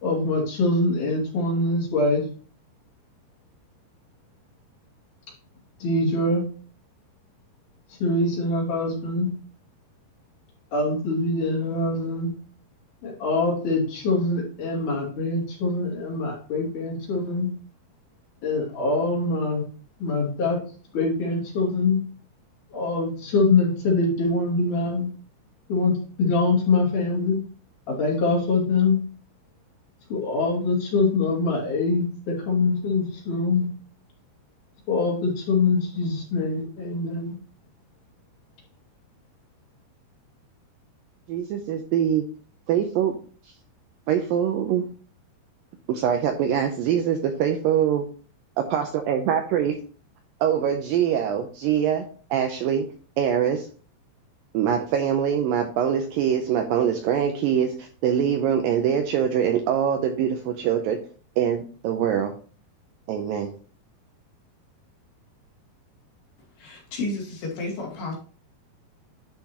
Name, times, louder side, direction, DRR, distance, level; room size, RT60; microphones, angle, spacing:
voice 1, 0.0-2.2 5.8-6.4 8.0-9.3 10.7-12.3 13.0-17.5 18.4-19.6 20.0-20.6 20.9-22.0 22.7-25.1 25.7-27.4 27.9-29.0 30.1-33.7 34.9-37.3, left 3 dB, 50° left, -3 dB, 3.8 m, -24 dB
voice 2, 41.3-42.3 42.7-43.2 44.1-44.8 45.9-48.1 48.6-49.8 50.4-52.9 53.2-53.7 54.5-61.0 61.4-62.3 63.1-63.5, right 9 dB, 85° right, 5 dB, 2.0 m, -23 dB
voice 3, 66.5-68.1, left 2 dB, 70° left, -1 dB, 4.2 m, -32 dB
10.5 x 5.8 x 2.9 m, 0.40 s
omnidirectional pair, 4.8 m